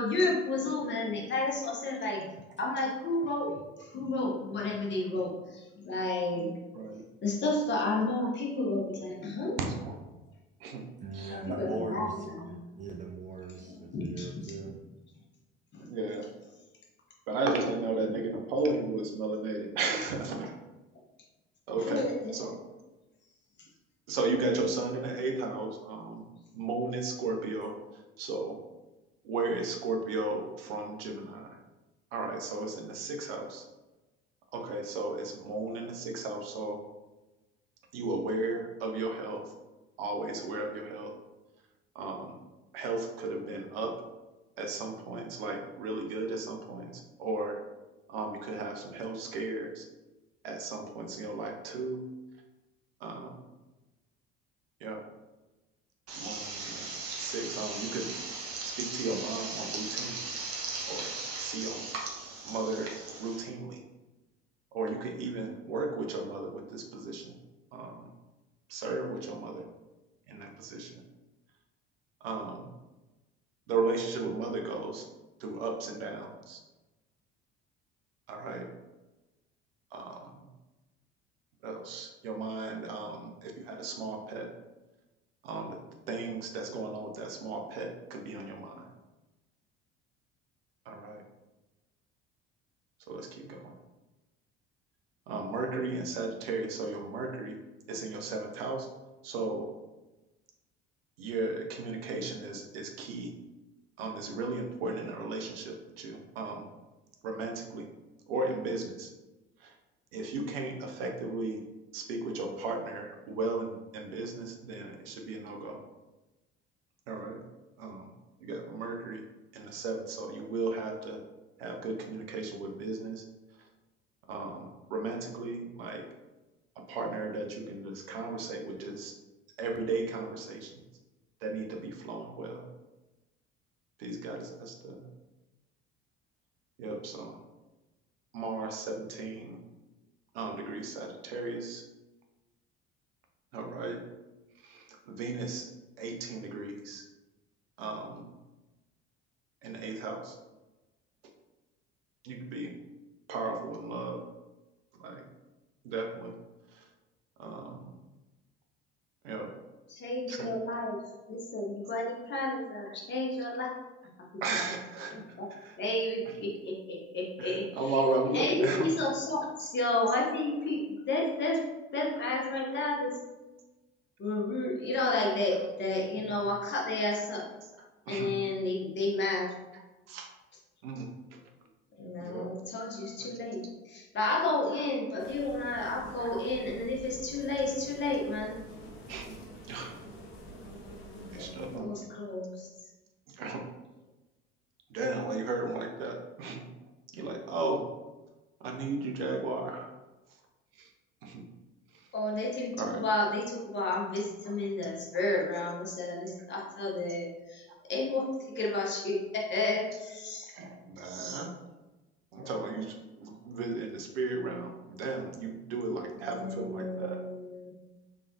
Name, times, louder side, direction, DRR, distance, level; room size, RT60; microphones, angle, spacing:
voice 1, 0.0-2.3 2.6-6.6 7.2-9.6 11.3-12.5 13.6-14.5 15.7-15.9 21.8-22.3 159.9-161.0 161.3-163.7 164.0-164.4 165.1-165.5 165.8-167.9 168.3-173.2 174.2-177.5 178.1-179.5 182.0-188.6 191.1-192.7 202.1-210.5 212.4-212.5 216.2-217.7, left 2 dB, 35° left, -2 dB, 1.1 m, -32 dB
voice 2, 9.6-10.0 10.6-10.8 11.1-11.7 15.8-16.3 17.3-20.6 21.7-22.1 22.3-22.6 24.1-26.2 26.5-28.6 29.2-31.6 32.1-33.6 34.5-36.8 37.9-39.4 40.0-41.1 41.9-42.4 42.7-44.0 44.6-47.6 48.1-49.9 50.4-52.0 53.0-53.5 54.8-55.0 56.1-56.9 57.2-58.1 58.6-60.2 60.9-61.8 62.4-63.8 64.7-67.3 67.7-68.1 68.7-69.6 70.3-71.0 72.2-72.7 73.7-75.1 75.4-76.6 78.3-78.7 79.9-80.5 81.6-84.5 85.4-85.8 86.1-88.9 90.9-91.2 93.1-93.8 95.3-97.6 97.9-98.9 99.2-99.7 101.2-103.3 104.0-106.6 107.2-107.9 108.3-109.1 109.6-109.8 110.1-111.6 111.9-115.8 117.1-117.4 117.8-118.1 118.4-119.2 119.5-121.2 121.6-123.2 124.3-126.1 126.8-129.1 129.6-130.7 131.4-132.6 134.0-135.1 136.8-137.4 138.3-139.6 140.3-141.8 143.5-144.0 144.6-145.7 146.0-147.0 147.8-148.3 149.6-150.4 152.2-152.7 153.3-154.2 155.0-155.2 155.8-156.4 156.7-156.8 157.4-157.9 159.2-159.5 160.3-160.5 164.4-165.2 165.6-165.8 167.4-168.9 169.6-169.7 176.2-176.3 178.1-178.3 180.1-180.3 180.8-181.4 182.2-182.5 184.7-184.8 186.2-186.4 189.1-189.3 189.7-190.0 191.3-191.9 193.3-193.6 194.9-196.6 197.1-197.8 198.6-199.9 200.7-200.9 201.2-201.4 201.9-202.1 202.8-203.0 204.4-204.6 210.5-211.5 212.3-217.2, right 3 dB, 80° right, 3 dB, 0.6 m, -35 dB
voice 3, 11.0-12.1 12.5-14.8, right 4 dB, 25° right, 2 dB, 0.4 m, -40 dB
sound 1, 56.1-63.4, right 3 dB, 55° right, 0.9 m, -38 dB
sound 2, 185.2-191.8, equal, 85° left, 0.7 m, -47 dB
3.5 x 3.2 x 2.7 m, 1.1 s
hypercardioid pair, 60°, 30 cm